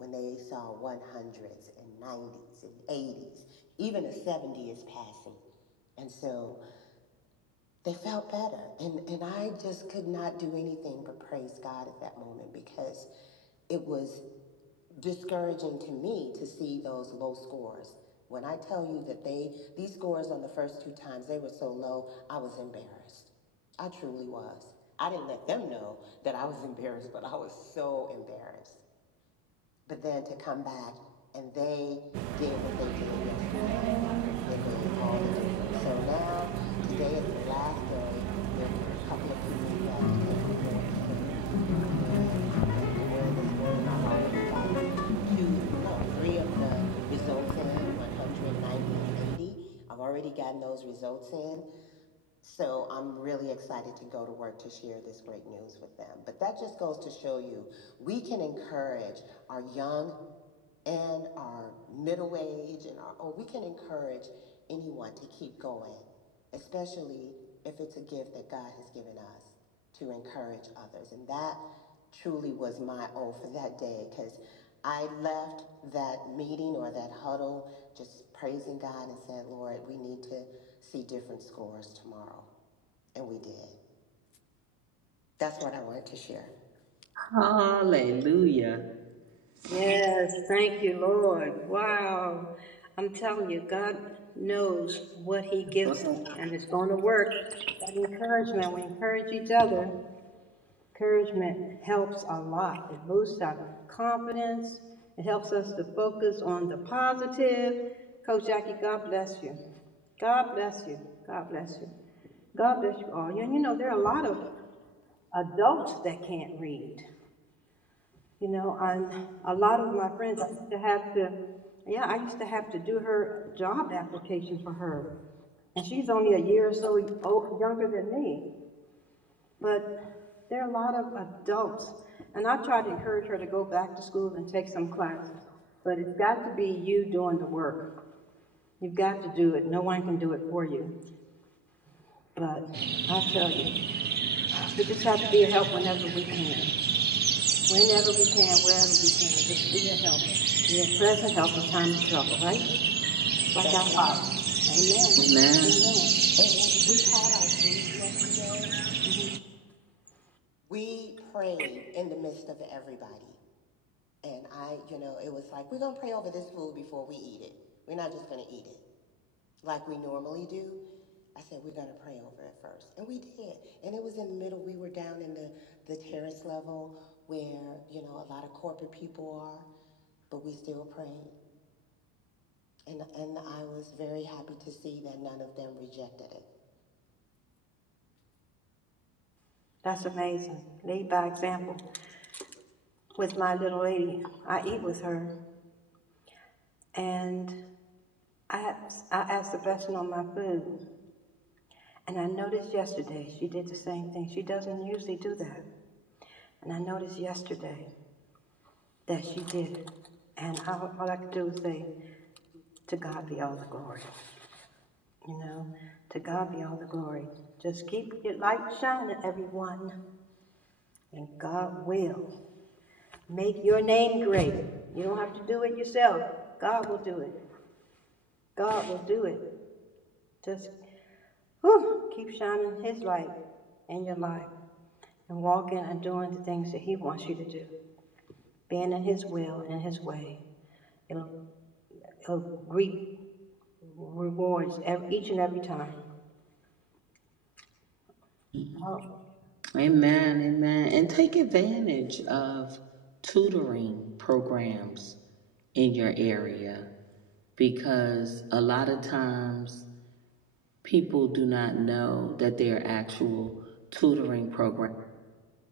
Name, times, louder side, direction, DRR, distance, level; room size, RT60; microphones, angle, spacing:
voice 1, 0.0-5.4 6.0-6.9 7.8-13.4 13.7-14.2 14.9-17.9 18.3-23.2 23.8-24.6 25.0-28.7 29.9-30.9 31.3-32.0 32.4-33.9 34.5-38.3 38.6-51.6 52.4-60.2 60.9-66.0 66.5-67.3 67.6-69.4 69.9-71.6 72.1-75.5 75.8-80.5 80.8-82.5 83.1-83.8 85.4-86.5 153.6-154.2 156.4-158.8 160.7-163.3 164.2-167.5 167.9-168.8 169.6-170.8 171.4-177.0 177.3-179.6 180.3-181.3 182.9-186.4, left 7 dB, 65° left, 8 dB, 2.4 m, -38 dB
Bourke St Mall atmos, 32.1-49.4, right 13 dB, 85° right, 1.2 m, -33 dB
sound 1, 40.0-47.9, left 12 dB, 45° left, 1.0 m, -32 dB
voice 2, 87.2-88.8 89.6-90.1 95.8-96.2 96.4-96.5 97.3-97.4 97.7-97.8 155.2-155.8 248.5-248.8 249.7-252.7 253.2-255.1 255.7-256.9 257.6-259.8 260.8-263.5 263.9-264.9, right 9 dB, 40° right, 2 dB, 2.1 m, -26 dB
voice 3, 89.7-94.0 94.3-96.0 96.3-99.9 100.9-101.5 101.8-103.6 103.9-104.8 105.2-107.7 108.2-109.6 110.2-111.0 111.3-111.9 112.5-114.4 115.3-117.1 118.4-121.3 121.9-125.1 125.8-128.4 129.6-130.1 130.5-131.9 132.3-135.2 135.8-137.7 138.8-140.9 142.4-144.0 144.5-146.7 147.7-150.2 150.7-152.6 153.4-154.2 154.6-155.2 155.6-156.1 158.7-159.3 189.8-192.5 193.1-194.2 194.4-195.3 196.9-197.6 198.5-200.8 202.1-205.6 206.2-207.8 209.1-209.8 210.4-211.9 212.9-214.7 215.2-217.3 217.6-219.9 221.1-222.2 223.3-224.5 224.9-226.2 226.6-227.3 228.6-229.4 230.4-230.7 231.6-231.9 232.2-233.3 233.9-234.5 235.3-237.7 238.7-240.3 241.1-241.3 242.2-242.9 243.8-246.0 248.8-249.0, right 2 dB, 5° left, 7 dB, 3.4 m, -30 dB
sound 2, 142.7-159.4, right 7 dB, 20° right, 1.2 m, -26 dB
28.5 x 14.0 x 9.7 m, 1.5 s
supercardioid pair, 105°, 47 cm